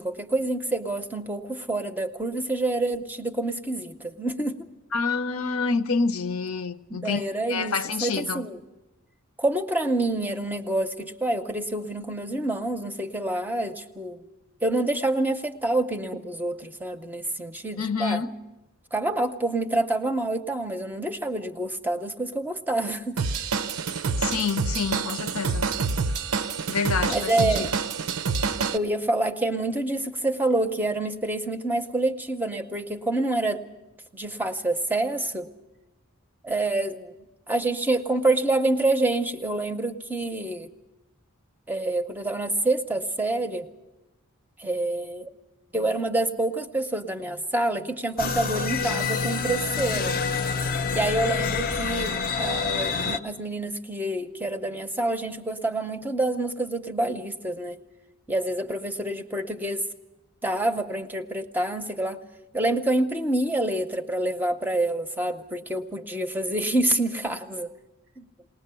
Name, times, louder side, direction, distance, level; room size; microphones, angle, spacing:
voice 1, 0.0-4.7 6.9-8.6 9.4-14.2 14.6-18.2 18.9-23.2 27.1-27.7 28.7-33.6 34.1-35.5 36.4-37.1 37.5-40.7 41.7-43.7 44.6-45.3 45.7-50.2 50.9-57.8 58.3-59.9 60.4-62.2 62.5-67.7 68.2-68.3, right 2 dB, 10° right, 0.6 m, -27 dB
voice 2, 4.9-8.5 17.8-18.3 24.2-25.7 26.7-27.7, left 5 dB, 80° left, 0.7 m, -28 dB
Drum kit / Drum, 23.2-28.8, right 4 dB, 80° right, 0.6 m, -27 dB
sound 1, 48.2-53.2, left 5 dB, 40° left, 0.7 m, -27 dB
20.5 x 19.0 x 6.8 m
head